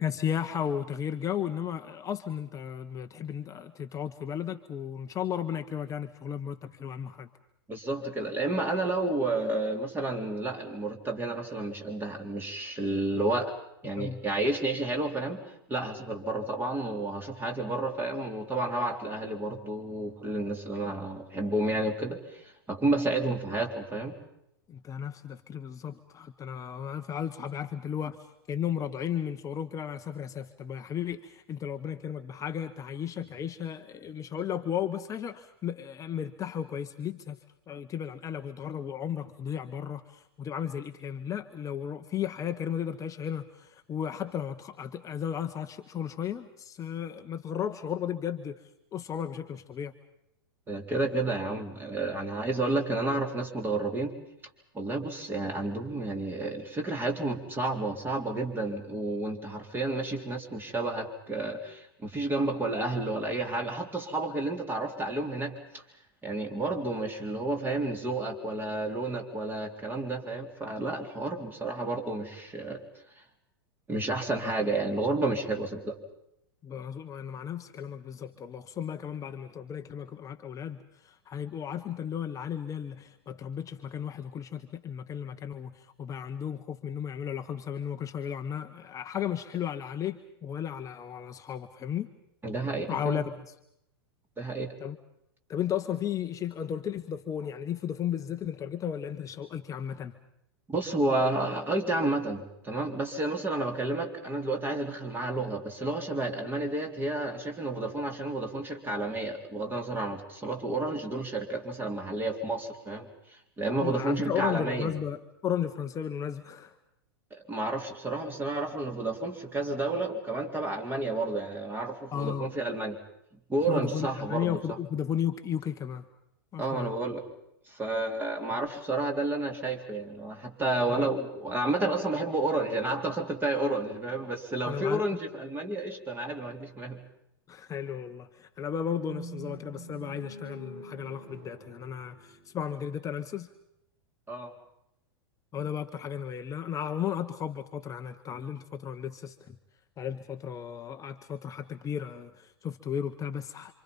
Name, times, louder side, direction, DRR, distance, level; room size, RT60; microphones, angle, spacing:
voice 1, 0.0-7.3 14.0-14.2 24.7-37.4 37.7-49.9 76.6-92.1 92.9-93.5 94.8-95.0 95.5-100.1 113.8-116.8 122.1-122.6 123.7-126.0 126.5-127.0 130.9-131.1 134.7-135.2 137.5-143.5 145.5-149.6 150.0-153.7, left 9 dB, 25° left, 7 dB, 1.2 m, -34 dB
voice 2, 7.7-13.6 13.8-24.1 50.7-54.1 54.7-65.8 66.2-72.8 73.9-76.0 92.4-93.2 94.4-94.7 100.7-114.9 117.3-123.0 123.5-124.6 126.6-127.2 127.7-137.0 144.3-144.5, right 2 dB, 15° right, 4 dB, 3.9 m, -31 dB
sound 1, 138.8-142.9, right 1 dB, 45° right, 6.2 m, -45 dB
28.0 x 26.5 x 5.5 m, 0.78 s
hypercardioid pair, 100°, 13 cm